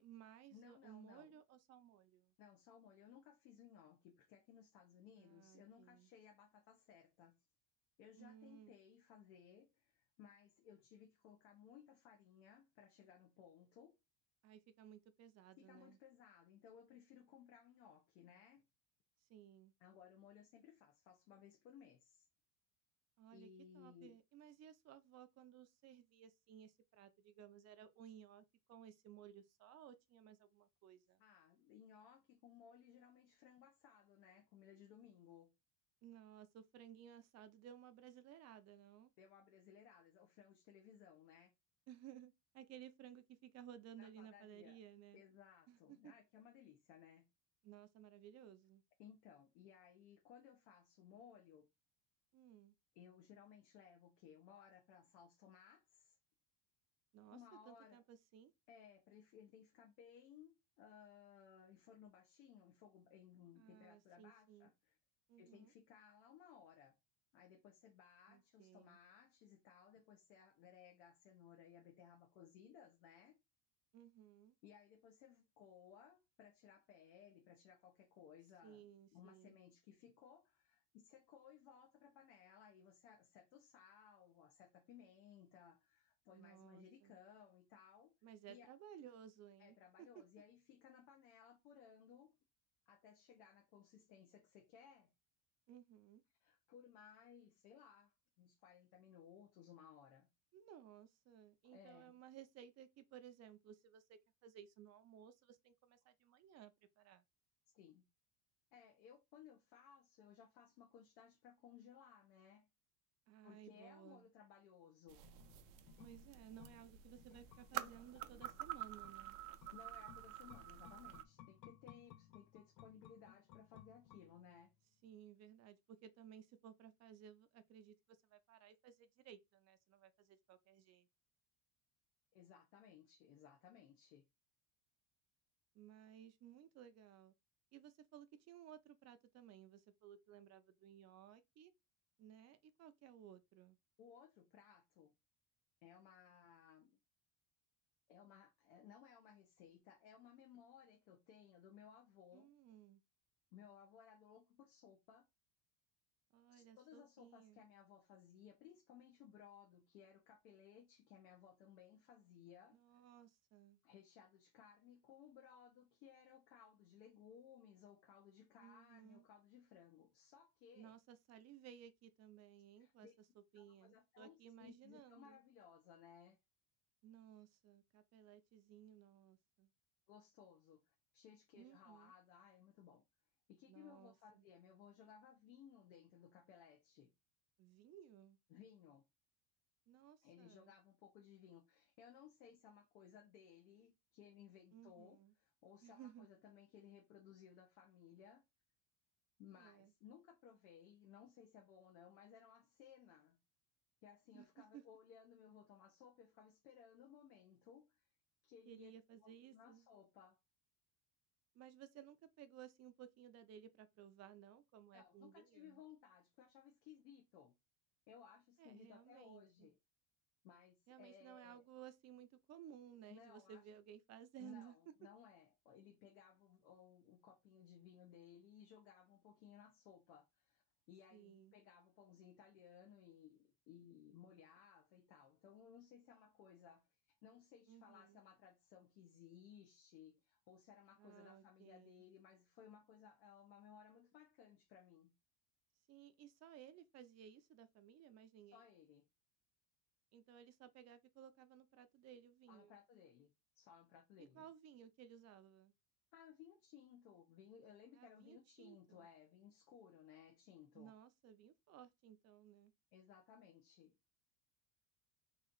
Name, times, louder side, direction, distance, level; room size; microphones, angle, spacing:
voice 1, 0.0-2.3 5.2-6.1 8.1-8.8 14.4-16.0 19.2-19.7 23.2-31.2 36.0-39.1 41.9-45.2 45.7-46.1 47.6-48.8 52.3-52.7 57.1-57.4 57.7-58.5 63.6-64.7 65.3-65.7 68.3-69.0 73.9-74.6 78.6-79.6 86.3-87.2 88.2-90.2 95.7-96.2 100.5-107.2 113.3-114.3 116.0-119.4 125.0-131.1 135.7-137.3 137.7-141.7 142.2-143.8 152.3-153.0 156.3-157.6 162.7-163.8 168.6-169.2 170.8-175.4 177.0-179.7 181.5-182.1 183.7-184.4 187.6-188.4 189.9-190.7 194.7-195.3 195.8-196.3 199.5-199.9 204.3-204.8 208.7-209.8 211.5-215.8 218.6-219.7 220.9-224.8 231.1-231.5 237.7-238.2 241.0-242.0 245.9-248.6 250.1-252.8 254.2-255.7 257.9-259.1 260.7-262.7, right 10 dB, 35° right, 0.4 m, -59 dB
voice 2, 0.5-1.3 2.4-7.4 8.0-14.0 15.6-18.6 19.8-22.3 23.3-24.2 31.2-35.5 39.2-41.5 44.0-44.8 45.1-47.3 49.0-51.7 52.9-56.2 57.3-58.0 58.7-65.0 65.4-67.0 67.3-73.4 74.6-88.2 88.5-88.7 89.6-92.3 92.9-95.1 96.4-100.3 101.6-102.2 107.7-108.1 108.7-112.7 113.4-115.2 117.7-117.9 118.2-118.4 119.7-124.7 132.3-134.2 144.0-145.1 145.8-147.0 148.1-152.5 153.5-155.3 156.5-162.8 163.8-171.0 172.8-173.1 173.6-176.4 180.1-183.0 183.5-187.1 188.5-189.0 190.2-198.4 199.4-203.4 204.0-208.1 208.4-208.9 209.2-210.4 214.9-217.5 218.1-219.8 220.4-221.6 223.1-223.6 224.4-245.2 248.5-249.0 252.5-254.5 256.1-260.9 262.9-264.0, left 8 dB, 75° left, 1.0 m, -62 dB
sound 1, 115.1-121.2, right 14 dB, 75° right, 0.7 m, -50 dB
sound 2, 115.2-124.8 125.1-125.2, left 14 dB, 50° left, 0.5 m, -63 dB
3.2 x 2.6 x 3.7 m
cardioid pair, 140°, 48 cm